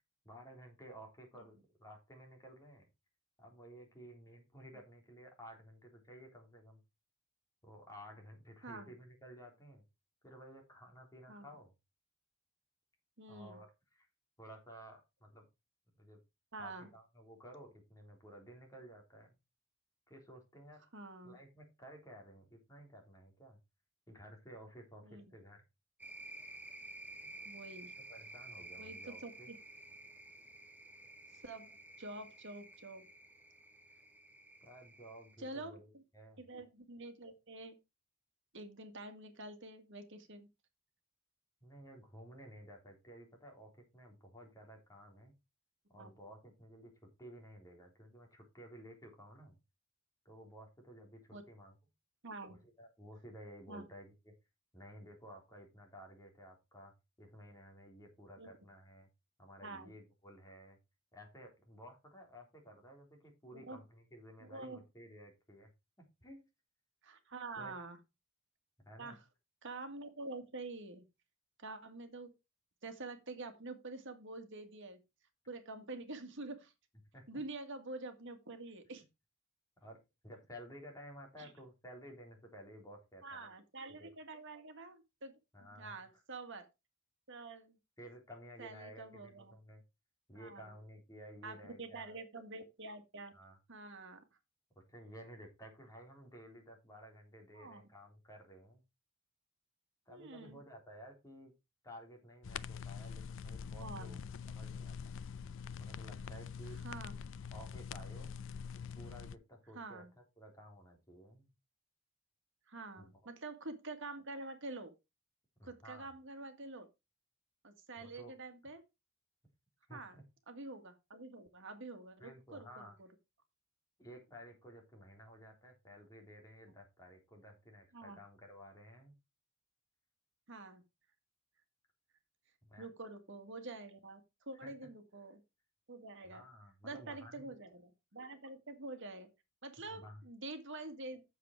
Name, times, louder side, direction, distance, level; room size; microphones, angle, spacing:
voice 1, 0.2-2.9 3.4-6.8 7.6-9.9 10.2-11.7 13.3-14.1 14.4-15.5 16.0-16.2 16.6-19.3 20.1-20.8 21.2-23.6 24.1-25.6 27.2-27.3 28.1-29.5 34.6-36.4 41.6-45.3 45.9-46.9 47.2-49.6 50.3-51.8 52.5-54.3 54.7-56.9 57.2-59.1 59.4-60.8 61.1-65.7 66.0-66.5 67.5-67.7 68.9-69.2 77.1-77.2 79.8-80.0 80.2-83.5 84.0-84.1 85.5-86.0 88.0-89.8 90.3-92.2 93.3-93.6 94.9-98.8 100.1-101.5 101.8-104.2 104.5-105.2 105.8-106.8 107.5-108.3 108.7-111.5 113.0-113.1 115.6-116.1 118.0-118.3 119.9-120.2 122.2-123.0 124.0-129.1 132.6-132.9 134.6-134.7 136.3-137.5 139.9-140.2, equal, 15° left, 3.7 m, -54 dB
voice 2, 13.2-13.6 16.5-16.9 20.9-21.4 25.0-25.2 27.4-27.9 28.8-29.6 31.3-31.7 32.0-33.1 35.4-36.0 36.4-37.8 38.5-40.5 45.9-46.1 51.3-51.4 52.2-52.6 53.7-53.9 58.4-58.5 59.6-59.9 63.5-63.8 64.4-64.8 67.0-68.0 69.0-69.2 69.6-71.0 71.6-72.3 72.8-75.0 75.5-76.7 77.3-79.0 81.4-81.5 83.2-85.4 85.8-86.7 87.3-87.8 88.6-89.5 90.4-90.7 91.4-93.3 93.7-94.2 97.5-97.9 100.1-100.6 103.8-104.2 106.8-107.1 109.7-110.1 112.7-115.0 115.6-116.9 117.6-118.8 119.9-120.2 120.5-122.9 127.9-128.2 130.5-130.8 132.8-135.4 135.9-136.4 136.8-139.3 139.6-141.2, right 2 dB, 65° right, 2.0 m, -47 dB
sound 1, 26.0-35.4, right 2 dB, 10° right, 1.7 m, -52 dB
sound 2, 102.4-109.4, left 6 dB, 65° left, 0.5 m, -45 dB
8.3 x 7.3 x 4.7 m
head